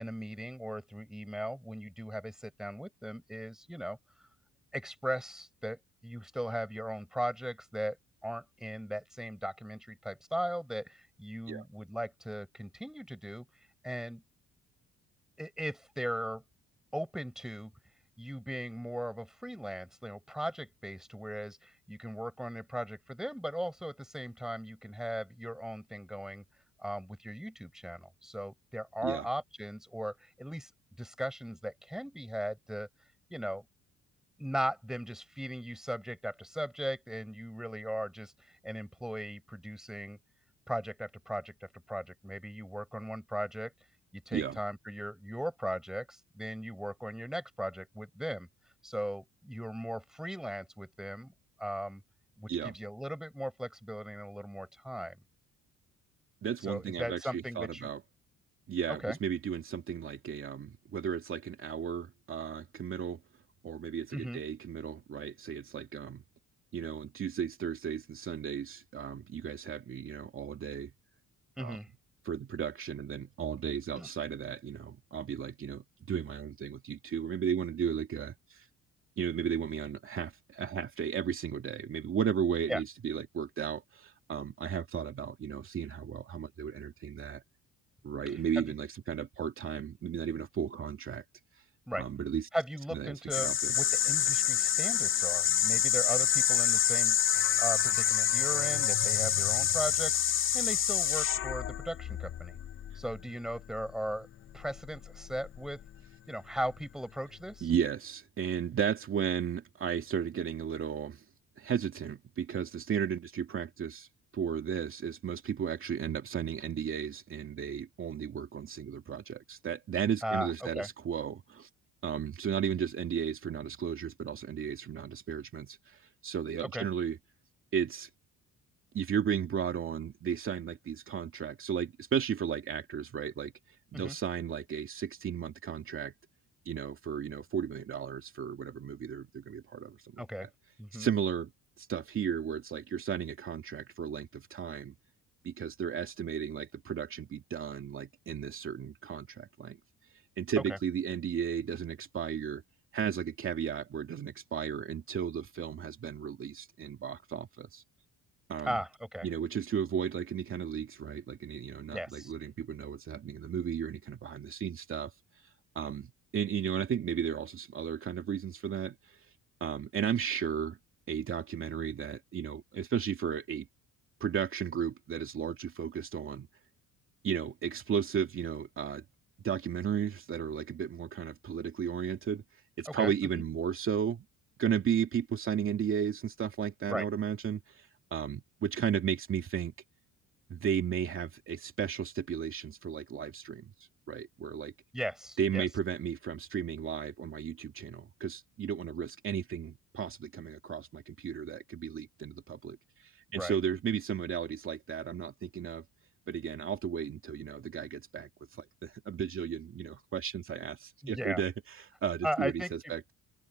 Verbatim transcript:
in a meeting or through email when you do have a sit down with them is, you know, express that you still have your own projects that aren't in that same documentary type style that Yeah. you would like to continue to do. And i- if they're open to you being more of a freelance, you know, project based, whereas you can work on a project for them, but also at the same time you can have your own thing going um, with your YouTube channel. So there are Yeah. options, or at least discussions that can be had to, you know, not them just feeding you subject after subject, and you really are just an employee producing project after project after project. Maybe you work on one project, you take Yeah. time for your your projects, then you work on your next project with them. So you're more freelance with them, um, which Yeah. gives you a little bit more flexibility and a little more time. That's So one is thing I've that actually something thought that you about. Yeah, okay. is maybe doing something like a, um whether it's like an hour, uh, committal or maybe it's like a Mhm. day committal, right? Say it's like, um, you know, on Tuesdays, Thursdays, and Sundays, um, you guys have me, you know, all day, um, Mhm. for the production, and then all days outside of that, you know, I'll be like, you know, doing my own thing with you too. Or maybe they wanna do like a you know, maybe they want me on half a half day every single day, maybe whatever way it Yeah. needs to be, like, worked out. Um, I have thought about, you know, seeing how well how much they would entertain that, right? And maybe Have you even, like, some kind of part-time, maybe not even a full contract, Right. um, but at least Have you something looked that's like, get into out there. what the industry standards are? Maybe there are other people in the same uh, predicament you're in that they have their own projects and they still work for the production company. So, do you know if there are precedents set with, you know, how people approach this? Yes, and that's when I started getting a little hesitant because the standard industry practice for this is most people actually end up signing N D As and they only work on singular projects. That that is kind of Ah, the okay. status quo. Um, so not even just N D As for non-disclosures, but also N D As for non-disparagements. So they uh, Okay. generally, it's if you're being brought on, they sign like these contracts. So like, especially for like actors, right? Like they'll Hmm. sign like a sixteen month contract, you know, for you know forty million dollars for whatever movie they're they're going to be a part of or something like Okay. that. Hmm. Similar stuff here, where it's like you're signing a contract for a length of time because they're estimating like the production be done like in this certain contract length. And Okay. typically the N D A doesn't expire, has like a caveat where it doesn't expire until the film has been released in box office. Um, Ah, okay. you know, which is to avoid like any kind of leaks, right? Like any, you know, not like Yes. letting people know what's happening in the movie or any kind of behind the scenes stuff. Um, and you know, and I think maybe there are also some other kind of reasons for that. Um, and I'm sure a documentary that, you know, especially for a production group that is largely focused on, you know, explosive, you know, uh, documentaries that are like a bit more kind of politically oriented, it's Okay. probably even Hmm. more so going to be people signing N D As and stuff like that, I Right. would imagine. Um, which kind of makes me think they may have a special stipulations for like live streams, right? Where like Yes. they may Yes. prevent me from streaming live on my YouTube channel because you don't want to risk anything possibly coming across my computer that could be leaked into the public. And so Right. there's maybe some modalities like that I'm not thinking of. But again, I'll have to wait until you know the guy gets back with like the, a bajillion you know questions I ask every Yeah. day uh, to see I I what he think says you back.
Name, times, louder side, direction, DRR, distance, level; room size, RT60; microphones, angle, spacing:
voice 1, 0.0-4.0 4.7-8.0 8.2-13.5 13.8-14.2 15.4-16.4 16.9-17.7 18.2-26.4 26.8-30.7 31.0-32.9 33.3-33.7 34.4-40.2 40.7-43.7 44.1-48.5 48.8-51.3 51.6-52.0 52.4-55.2 56.6-57.9 58.9-59.2 64.1-64.4 71.6-71.9 74.0-74.1 82.7-82.8 88.5-88.7 91.9-92.0 92.5-97.2 97.6-102.6 102.9-104.3 104.5-105.8 106.3-107.7 120.2-120.9 126.6-126.9 133.9-134.1 140.2-140.5 140.8-141.1 150.7-150.8 158.6-159.3 161.9-162.3 182.8-183.4 186.9-187.0 194.9-195.6 203.3-203.6 211.0-211.4 212.2-212.9, equal, ahead, 6.8 m, -38 dB
voice 2, 56.4-58.0 58.7-63.2 63.6-66.2 66.7-70.9 71.6-71.8 72.2-78.7 79.2-87.4 88.0-91.2 91.5-91.6 92.0-92.5 92.9-93.7 107.6-111.2 111.6-114.1 114.3-121.7 122.0-127.2 127.7-128.1 128.9-136.1 136.7-140.2 140.9-141.5 141.8-144.9 145.4-149.8 150.1-152.6 152.9-157.8 158.5-158.8 159.2-169.3 169.6-170.8 171.1-173.7 174.2-176.5 177.2-179.0 179.4-184.2 184.6-189.7 190.5-194.7 195.4-205.8 206.3-213.1, right 8 dB, 40° right, 2.4 m, -34 dB
sound 1, 93.3-103.9 104.6-106.0, left 10 dB, 40° left, 0.7 m, -28 dB
open air
cardioid pair, 135°, 32 cm